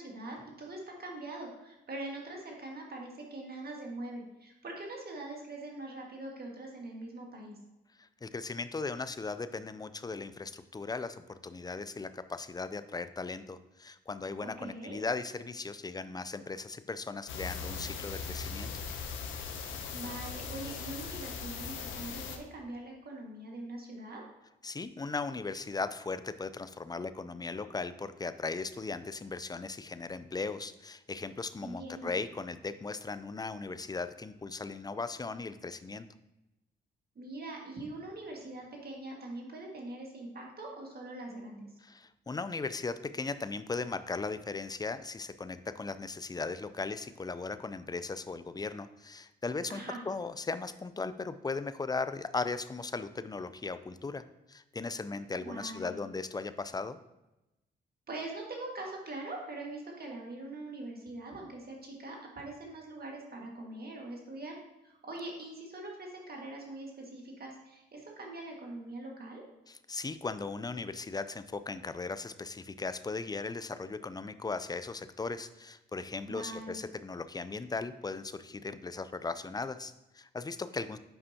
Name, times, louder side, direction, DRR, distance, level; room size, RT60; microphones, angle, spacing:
voice 1, 0.0-7.6 14.4-15.0 19.9-24.2 31.6-32.1 37.2-41.7 49.7-50.0 55.4-56.0 58.1-64.6 64.8-69.4 76.3-76.8, right 2 dB, 50° right, 0 dB, 1.9 m, -43 dB
voice 2, 8.0-18.7 24.6-36.1 41.8-49.8 50.1-54.2 54.5-57.0 69.7-81.0, left 4 dB, 20° left, 13 dB, 0.4 m, -38 dB
sound 1, 17.3-22.4, left 5 dB, 90° left, 0.7 m, -39 dB
7.7 x 5.4 x 2.8 m, 0.96 s
supercardioid pair, 55°, 20 cm